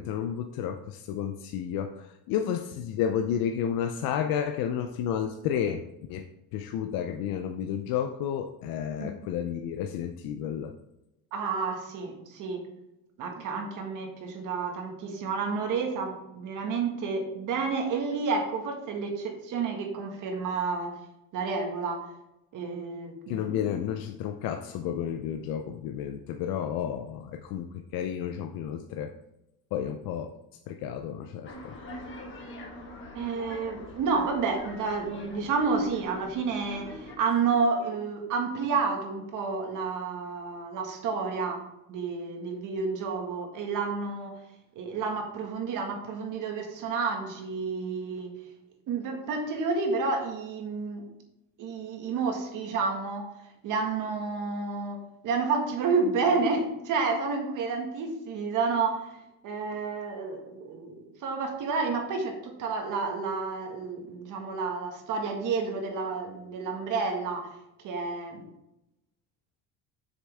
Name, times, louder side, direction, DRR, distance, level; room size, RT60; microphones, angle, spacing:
voice 1, 0.0-5.8 6.1-10.7 23.3-29.1 29.7-30.3 30.7-31.7, left 9 dB, 70° left, 6 dB, 0.6 m, -31 dB
voice 2, 11.3-12.6 13.2-21.0 21.3-22.0 22.5-23.7 33.1-41.6 41.9-44.4 44.8-48.3 48.9-51.1 51.6-53.3 53.6-59.2 59.4-67.5 67.8-68.5, right 4 dB, 55° right, 2 dB, 1.8 m, -30 dB
sound 1, 31.4-37.2, left 1 dB, 35° left, 1.5 m, -44 dB
7.6 x 6.6 x 3.5 m, 0.91 s
cardioid pair, 155°, 37 cm